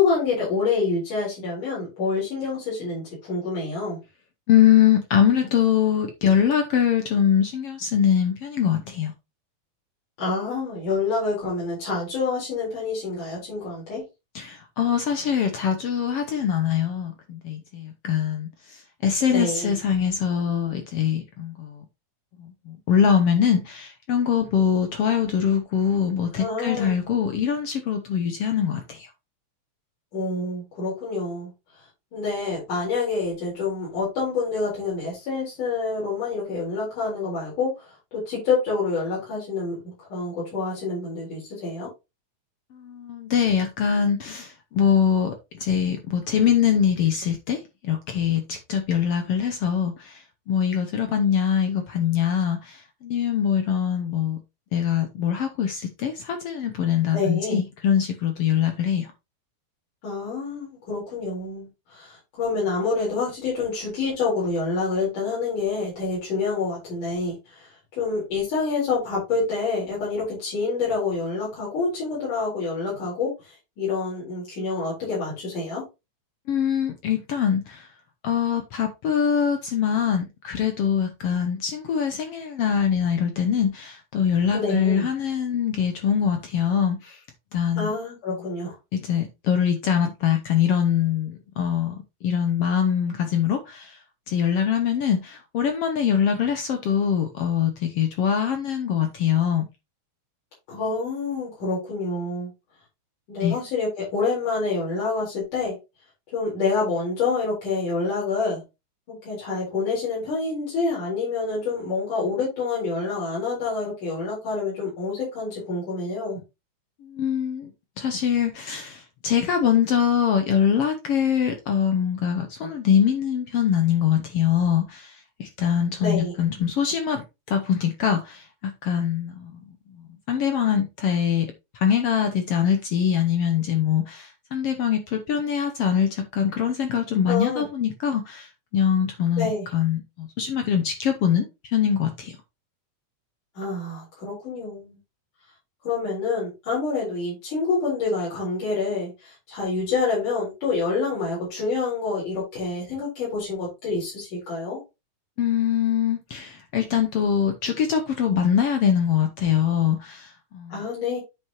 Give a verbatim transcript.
관계를 오래 유지하시려면 뭘 신경 쓰시는지 궁금해요. 음 아무래도 연락을 좀 신경 쓰는 편인 것 같아요. 아, 연락을 그러면은 자주 하시는 편이신가요, 친구한테? 어 사실 자주 하지는 않아요. 근데 이제 약간 에스엔에스 네. 상에서 이제 이런 거 어 뭐 올라오면은 이런 거 뭐 좋아요 누르고 뭐 댓글 아. 달고 이런 식으로도 유지하는 것 같아요. 오, 그렇군요. 근데 만약에 이제 좀 어떤 분들 같은 경우는 에스엔에스로만 이렇게 연락하는 거 말고 또 직접적으로 연락하시는 그런 거 좋아하시는 분들도 있으세요? 어 네. 약간 뭐 이제 뭐 재밌는 일이 있을 때 이렇게 직접 연락을 해서 "뭐 이거 들어봤냐? 이거 봤냐?" 아니면 뭐 이런 뭐 내가 뭘 하고 있을 때 사진을 네. 보낸다든지 그런 식으로도 연락을 해요. 아, 그렇군요. 그러면 아무래도 확실히 좀 주기적으로 연락을 일단 하는 게 되게 중요한 것 같은데 좀 일상에서 바쁠 때 약간 이렇게 지인들하고 연락하고 친구들하고 연락하고 이런 음 균형을 어떻게 맞추세요? 음 일단 어 바쁘지만 그래도 약간 친구의 생일날이나 이럴 때는 또 연락을 네. 하는 게 좋은 것 같아요. 일단 아, 그렇군요. 이제 '너를 잊지 않았다.' 약간 이런 어 이런 마음가짐으로 이제 연락을 하면은 오랜만에 연락을 했어도 어 되게 좋아하는 것 같아요. 아, 그렇군요. 네, 네. 확실히 이렇게 오랜만에 연락 왔을 때 좀 내가 먼저 이렇게 연락을 이렇게 잘 보내시는 편인지 아니면은 좀 뭔가 오랫동안 연락 안 하다가 이렇게 연락하려면 좀 어색한지 궁금해요. 음 사실 제가 먼저 연락을 어 뭔가 손을 내미는 편은 아닌 것 같아요. 일단 저는 네. 약간 좀 소심하다 보니까 약간 어 상대방한테 방해가 되지 않을지 아니면 인제 뭐 상대방이 불편해하지 않을지 약간 그런 생각을 좀 많이 하다 아, 보니까 그냥 저는 네. 약간 어 소심하게 좀 지켜보는 편인 것 같아요. 아, 그렇군요. 그러면은 아무래도 이 친구분들과의 관계를 잘 유지하려면 또 연락 말고 중요한 거 이렇게 생각해 보신 것들이 있으실까요? 음. 일단 또 주기적으로 만나야 되는 것 같아요. 어 아, 네.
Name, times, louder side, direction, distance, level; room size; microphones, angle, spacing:
voice 1, 0.0-4.0 10.2-14.0 19.3-19.8 26.4-27.0 30.1-31.5 32.1-37.7 38.1-41.9 57.1-57.6 60.0-75.8 84.5-85.1 87.8-88.7 100.7-102.5 103.3-105.8 106.3-108.6 109.1-116.4 126.0-126.3 137.3-137.7 139.4-139.7 143.6-145.0 145.8-154.8 160.7-161.2, left 4 dB, 85° left, 5.6 m, -27 dB
voice 2, 4.5-9.1 14.3-21.8 22.7-29.1 42.8-50.2 50.5-54.4 54.7-59.1 76.5-77.9 78.2-87.2 87.5-87.9 88.9-94.0 94.3-99.7 103.4-103.5 117.0-117.7 118.0-125.1 125.4-129.5 130.3-131.5 131.7-142.4 155.4-160.8, left 8 dB, 70° left, 1.6 m, -23 dB
9.3 x 6.5 x 3.0 m
omnidirectional pair, 3.5 m